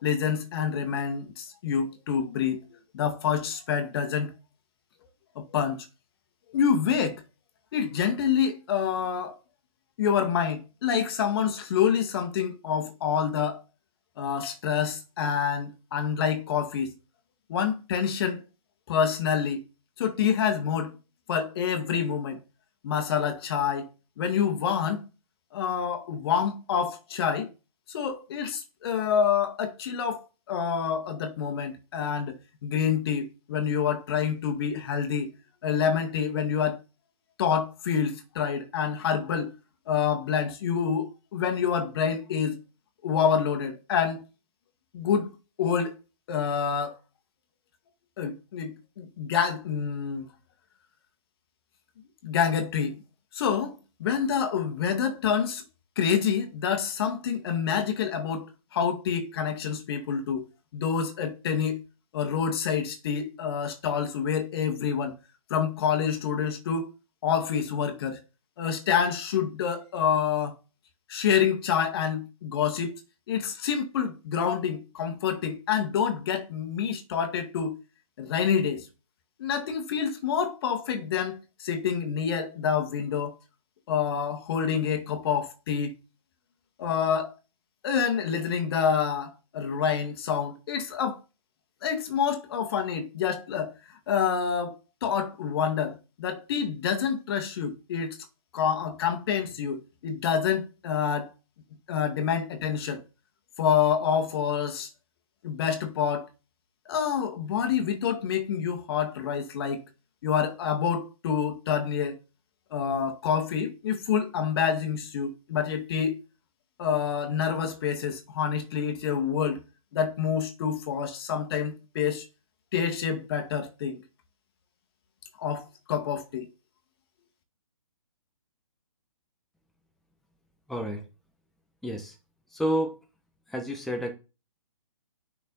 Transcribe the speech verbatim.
listens and reminds you to breathe. The first sweat doesn't uh, punch. You wake. It gently uh, your mind, like someone slowly something of all the uh, stress and unlike coffees, one tension personally. So tea has mood for every moment. Masala chai when you want uh, warm of chai, so it's uh, a chill of uh, at that moment. And green tea when you are trying to be healthy, uh, lemon tea when you are thought feels tried, and herbal uh, blends you when your brain is overloaded. And good old uh, uh, ga- mm, Ganga tree. So when the weather turns crazy, that's something uh, magical about how tea connections people to those uh, tiny uh, roadside tea uh, stalls where everyone from college students to office workers uh, stands should uh, uh, sharing chai and gossips. It's simple, grounding, comforting, and don't get me started to rainy days. Nothing feels more perfect than sitting near the window, uh, holding a cup of tea, uh, and listening the rain sound. It's a, it's most of funny. Just uh, uh, thought wonder. The tea doesn't rush you. It contains you. It doesn't uh, uh, demand attention for offers best part uh, body without making you heart rise like you are about to turn a uh, coffee if full embarrassing you but a tea uh, nervous spaces. Honestly, it's a world that moves too fast. Sometimes pace tastes a better thing of cup of tea. All right. Yes. So, as you said, a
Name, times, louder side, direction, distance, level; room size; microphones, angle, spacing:
voice 1, 0.0-2.6 2.9-4.3 5.4-5.9 6.5-7.2 7.7-9.4 10.0-13.6 14.2-16.9 17.5-18.4 18.9-19.6 20.0-20.9 21.3-22.4 22.8-23.9 24.2-25.0 25.5-27.5 27.9-32.4 32.6-35.3 35.6-36.8 37.4-39.5 39.9-42.6 43.0-44.2 44.9-45.9 46.3-47.0 48.2-50.3 52.2-53.0 53.3-55.6 56.0-58.5 58.7-60.4 60.7-61.8 62.1-65.1 65.5-66.9 67.2-68.2 68.6-70.5 71.1-72.9 73.3-77.7 78.2-78.9 79.4-83.4 83.9-86.0 86.8-87.3 87.8-91.2 91.8-93.7 94.1-94.7 95.0-98.2 98.5-101.3 101.9-103.0 103.6-104.9 105.4-106.3 106.9-109.8 110.2-112.2 112.7-116.1 116.8-119.6 119.9-122.3 122.7-124.0 125.4-126.5, left 7 dB, 45° left, 2.0 m, -27 dB
voice 2, 130.7-131.0 131.8-132.2 132.5-133.0 133.5-134.1, equal, ahead, 1.2 m, -29 dB
9.3 x 5.9 x 5.5 m
hypercardioid pair, 145°, 18 cm